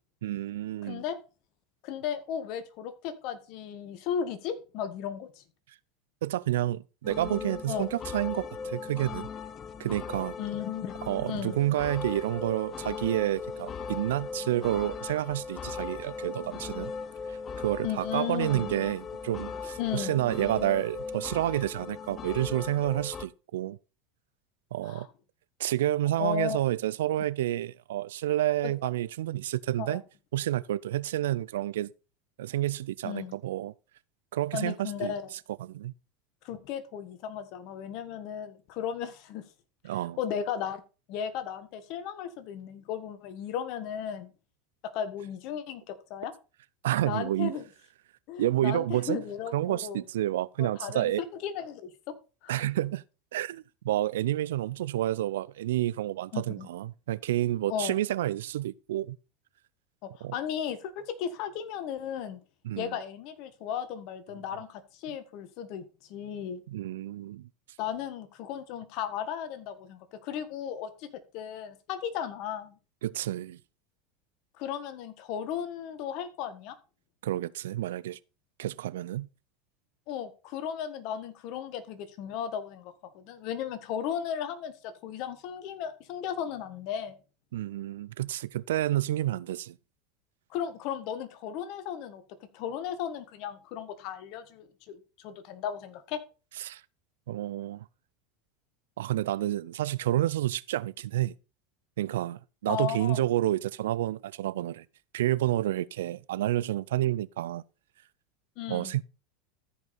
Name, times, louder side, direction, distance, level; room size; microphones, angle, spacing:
voice 1, 0.2-1.0 6.2-9.3 9.8-10.3 11.1-16.9 17.6-23.8 24.7-25.1 25.6-30.0 30.3-31.9 32.4-33.7 34.3-35.1 35.6-35.9 39.8-40.2 46.8-47.6 48.4-49.2 49.5-51.2 52.5-53.0 53.3-59.2 60.2-60.3 62.6-62.9 66.7-67.5 73.0-73.6 77.2-78.2 78.6-79.3 87.5-89.8 96.6-96.8 97.3-97.8 99.0-101.3 102.0-104.8 105.1-107.6 108.7-109.0, right 14 dB, 75° right, 0.4 m, -29 dB
voice 2, 0.8-1.2 1.8-5.4 7.7-7.8 10.4-11.0 11.3-11.6 17.8-18.7 19.8-20.1 24.8-25.1 26.0-26.6 28.6-28.7 29.8-30.0 33.0-33.3 34.5-35.2 36.4-39.4 40.2-40.8 41.1-44.3 44.9-46.3 47.0-47.6 48.3-50.0 50.6-51.1 51.4-52.1 52.4-52.7 56.3-56.7 57.7-58.0 60.0-62.4 62.8-66.6 67.8-71.1 71.3-72.7 74.6-76.8 80.1-87.2 90.5-92.2 92.5-96.2 102.7-103.2 108.6-109.0, left 8 dB, 55° left, 1.4 m, -35 dB
sound 1, 7.0-23.3, left 5 dB, 35° left, 0.8 m, -38 dB
14.0 x 5.3 x 4.1 m
hypercardioid pair, 85°, 0 cm